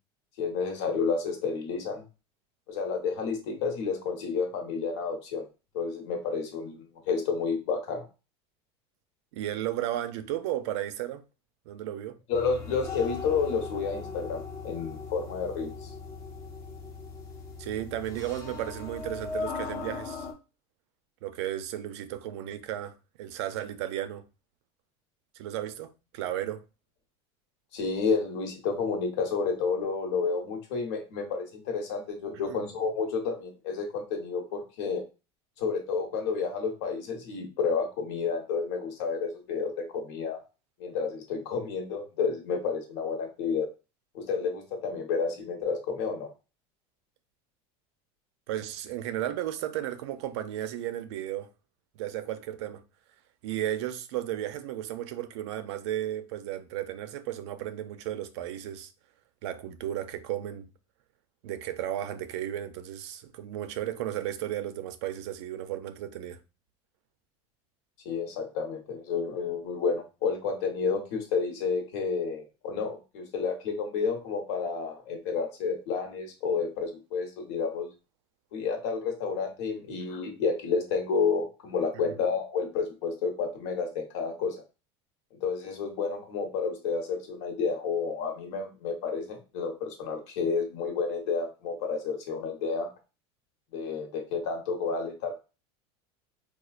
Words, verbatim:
Si es necesario, las esterilizan, o sea, las deja listicas y les consigue familia en adopción. Entonces me parece un gesto muy bacano. ¿Y él lo graba en YouTube o para Instagram? ¿Dónde lo vio? Yo los, los que he visto los subí a Instagram en forma de Reels. Sí, también digamos me parecen muy interesantes los que hacen viajes. Lo que es el Luisito Comunica, el Sasa, el italiano. ¿Sí los ha visto? Clavero. Sí, el Luisito Comunica sobre todo lo, lo veo mucho y me, me parece interesante. Yo, yo consumo mucho también ese contenido porque, sobre todo cuando viaja a los países y prueba comida, entonces me gusta ver esos videos de comida mientras estoy comiendo, entonces me parece una buena actividad. ¿Usted le gusta también ver así mientras come o no? Pues en general me gusta tener como compañía así en el video, ya sea cualquier tema. Y de ellos, los de viajes, me gusta mucho porque uno además de, pues, de entretenerse, pues uno aprende mucho de los países, la cultura, qué comen, de qué trabajan, de qué viven. Entonces, como muy chévere conocer la historia de los demás países así de una forma entretenida. Sí, exactamente, eso, eso es muy bueno. O el contenido que usted dice que, o no, que usted le da clic a un video como para enterarse de planes o de presupuestos, digamos, fui a tal restaurante y, y, y aquí les tengo como la cuenta o el presupuesto de cuánto me gasté en cada cosa. Entonces eso es bueno como para usted hacerse una idea, o a mí me, me parece, de lo personal, que es muy buena idea como para hacerse una idea de, de qué tanto vale tal.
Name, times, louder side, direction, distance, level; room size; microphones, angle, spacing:
voice 1, 0.4-2.0 2.7-5.4 5.7-8.1 12.3-15.9 27.7-35.0 35.6-40.4 40.8-43.7 44.1-46.3 68.0-77.9 78.5-84.5 85.4-92.9 93.7-95.4, left 5 dB, 85° left, 1.1 m, -30 dB
voice 2, 9.3-11.2 11.7-12.2 17.6-20.3 21.2-24.2 25.3-26.6 32.5-32.6 48.5-51.5 52.0-52.8 53.4-58.9 59.4-60.7 61.4-66.4 82.0-82.2, right 12 dB, 90° right, 0.5 m, -34 dB
sound 1, 12.3-20.3, left 4 dB, 20° left, 0.5 m, -38 dB
4.3 x 2.3 x 2.4 m
cardioid pair, 175°, 14 cm